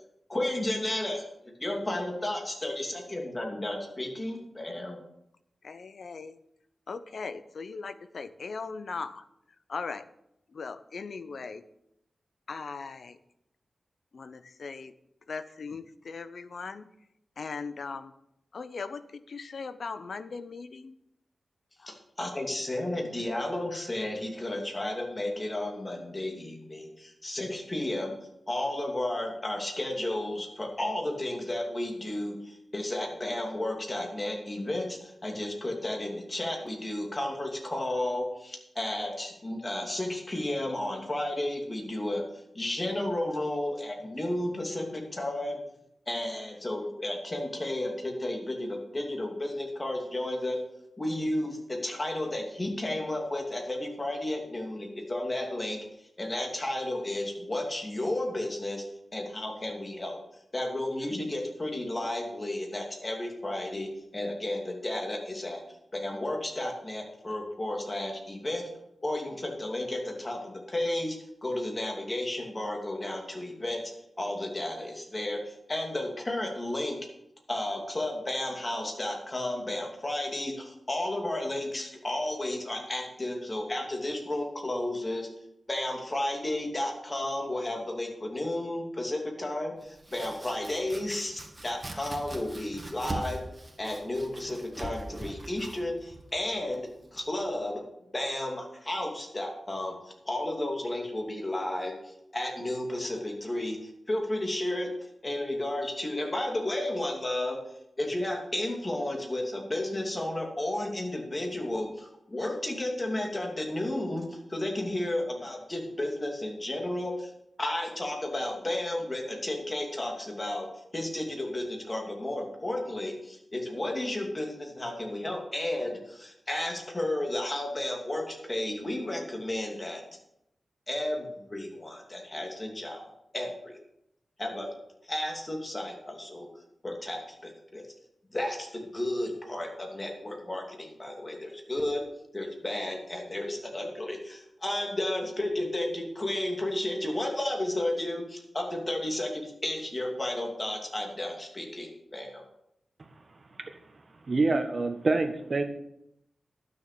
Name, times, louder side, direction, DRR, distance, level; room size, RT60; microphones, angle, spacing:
voice 1, 0.3-1.2 1.6-5.0 21.9-28.1 28.5-42.2 42.5-45.6 46.1-50.6 51.0-55.8 56.2-58.8 59.1-60.2 60.5-65.6 65.9-68.7 69.0-73.8 74.2-77.0 77.5-85.3 85.7-93.4 93.8-97.8 98.1-99.9 100.3-104.9 105.2-107.6 108.0-117.3 117.6-120.7 120.9-130.0 130.9-133.8 134.4-134.7 135.0-136.5 136.8-137.8 138.3-142.1 142.3-152.4, left 1 dB, 30° left, 1 dB, 2.7 m, -33 dB
voice 2, 5.6-6.4 6.9-9.2 9.7-10.0 10.5-11.6 12.5-13.2 14.1-15.0 15.3-16.9 17.4-18.1 18.5-20.9 21.8-21.9, left 4 dB, 70° left, 13 dB, 0.7 m, -39 dB
Domestic sounds home sounds, 89.8-97.5, right 1 dB, 25° right, 2.0 m, -42 dB
voice 3, 154.3-155.6, right 3 dB, 45° right, 6 dB, 1.5 m, -26 dB
12.0 x 6.8 x 6.7 m, 0.79 s
wide cardioid pair, 80°, 0 cm